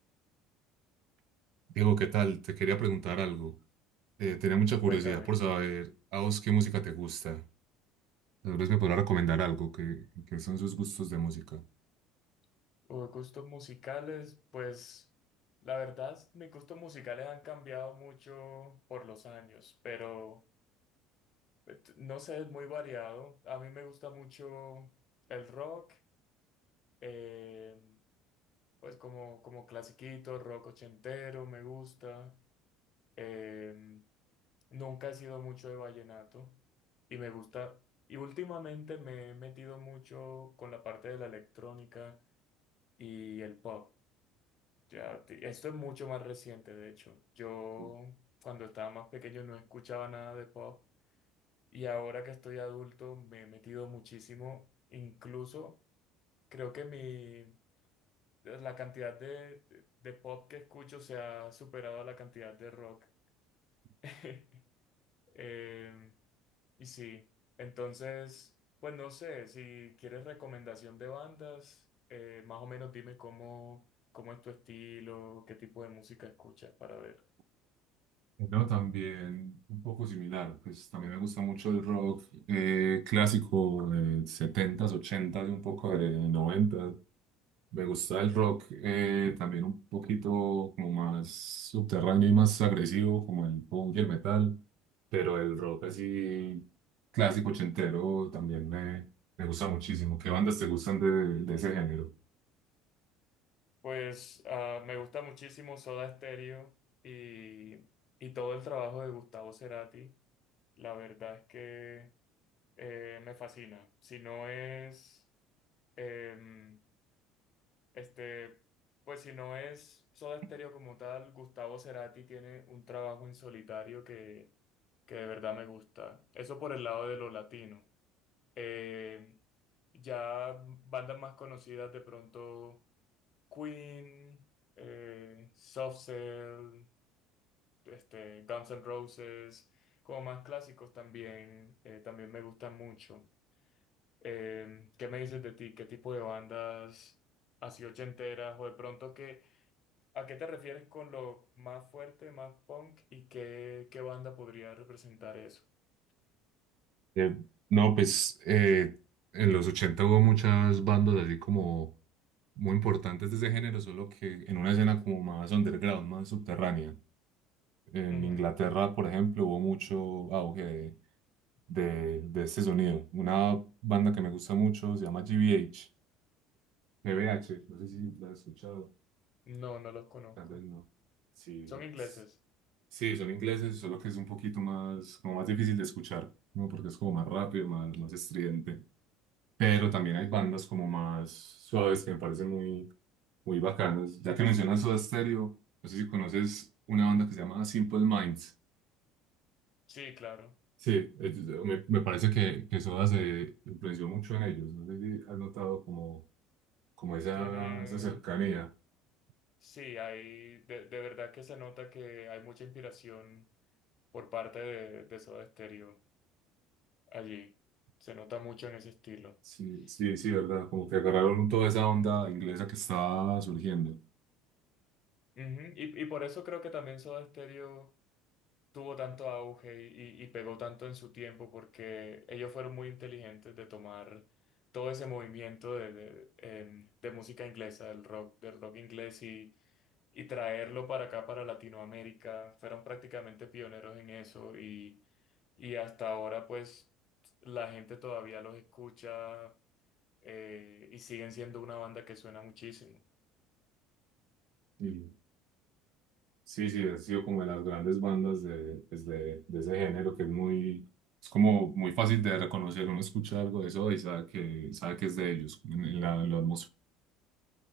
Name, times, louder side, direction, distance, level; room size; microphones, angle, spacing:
voice 1, 1.8-3.5 4.2-7.4 8.4-11.6 78.5-87.0 87.7-94.6 95.1-96.7 97.1-99.1 99.4-102.1 157.2-157.4 157.7-158.9 159.3-161.9 162.6-167.0 167.9-171.0 171.7-175.9 177.0-178.9 180.4-180.8 181.5-181.7 182.9-186.3 186.5-188.9 189.6-192.9 193.5-195.5 195.8-198.5 200.8-206.2 207.0-208.7 219.5-224.0 254.8-255.1 256.5-260.9 261.2-266.7, right 8 dB, 50° right, 0.5 m, -31 dB
voice 2, 4.9-5.3 12.9-15.0 15.6-20.4 21.7-24.9 25.3-26.0 27.0-28.0 28.8-32.4 33.2-34.0 34.7-36.6 37.1-37.8 38.1-42.2 43.0-43.9 44.9-50.8 51.7-54.7 54.9-55.8 56.5-57.6 58.4-63.1 64.0-64.6 65.3-66.1 66.8-67.2 67.6-68.5 68.8-71.8 72.1-73.8 74.1-77.2 103.8-106.7 107.0-107.9 108.2-110.1 110.8-112.1 112.8-115.2 116.0-116.8 117.9-118.6 119.1-124.5 125.1-127.8 128.6-129.4 129.9-132.8 133.5-134.4 134.8-136.9 137.9-139.6 140.0-143.3 144.2-147.1 147.6-149.5 150.1-155.6 168.1-168.4 177.9-178.1 179.5-180.6 181.7-182.4 199.9-200.6 207.3-208.3 209.6-213.4 214.1-216.0 217.1-217.5 218.0-219.3 219.8-219.9 225.4-227.9 228.7-234.2 234.7-239.5 240.1-245.0 245.6-246.8 247.4-249.5 250.2-253.0, left 7 dB, 30° left, 0.6 m, -44 dB
8.0 x 3.2 x 4.2 m
cardioid pair, 180°, 0 cm